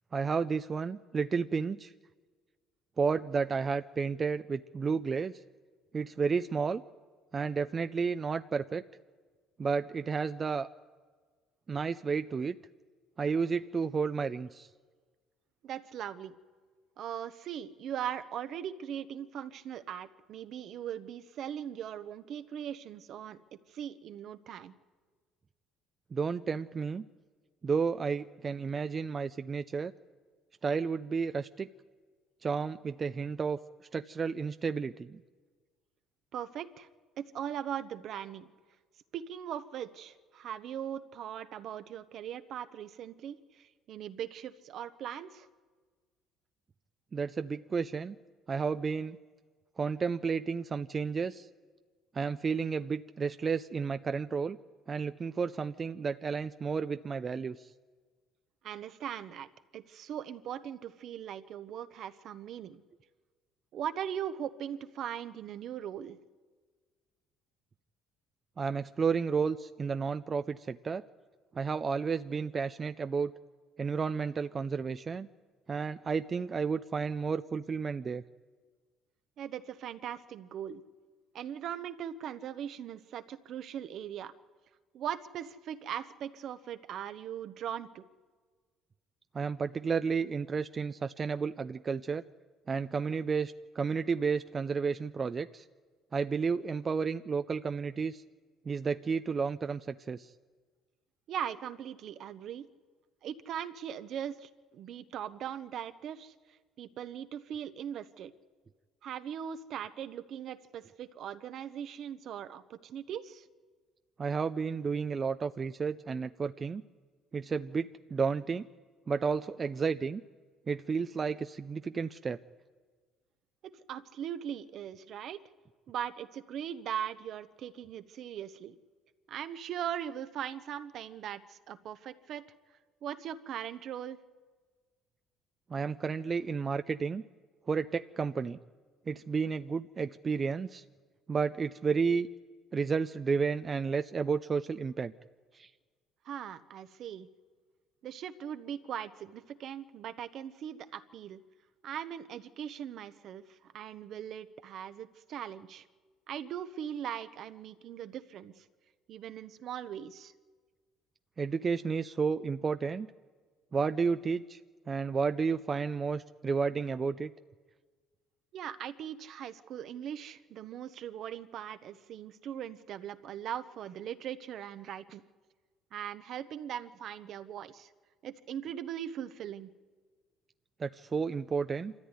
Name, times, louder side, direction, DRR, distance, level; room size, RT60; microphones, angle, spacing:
voice 1, 0.1-1.9 3.0-5.4 5.9-6.8 7.3-8.8 9.6-10.7 11.7-12.6 13.2-14.7 26.1-27.0 27.6-29.9 30.6-31.7 32.4-33.6 33.9-35.2 47.1-48.2 48.5-49.2 49.8-51.5 52.1-54.6 54.9-57.7 68.6-71.0 71.5-73.3 73.8-75.3 75.7-78.2 89.3-92.2 92.7-95.6 96.1-98.2 98.7-100.3 114.2-116.8 117.3-118.7 119.1-120.2 120.7-122.4 135.7-137.2 137.7-138.6 139.1-140.8 141.3-142.3 142.7-145.1 145.5-145.7 161.4-163.1 163.7-164.6 164.9-167.3 180.8-181.9, right 5 dB, 35° right, 10 dB, 0.6 m, -32 dB
voice 2, 15.6-16.4 17.0-23.4 23.7-24.8 36.3-36.9 37.2-38.5 39.1-45.5 58.6-62.8 63.7-66.2 79.4-80.8 81.3-84.3 84.9-88.0 101.3-102.7 103.2-106.3 106.8-108.3 109.0-113.5 123.6-125.4 125.9-128.8 129.3-132.4 133.0-134.2 146.2-147.3 148.0-151.4 151.8-155.9 156.3-158.7 159.1-160.3 168.5-175.2 175.9-177.9 178.2-179.7, right 9 dB, 60° right, 11 dB, 1.1 m, -40 dB
26.0 x 14.0 x 9.7 m, 1.5 s
supercardioid pair, 75°, 0 cm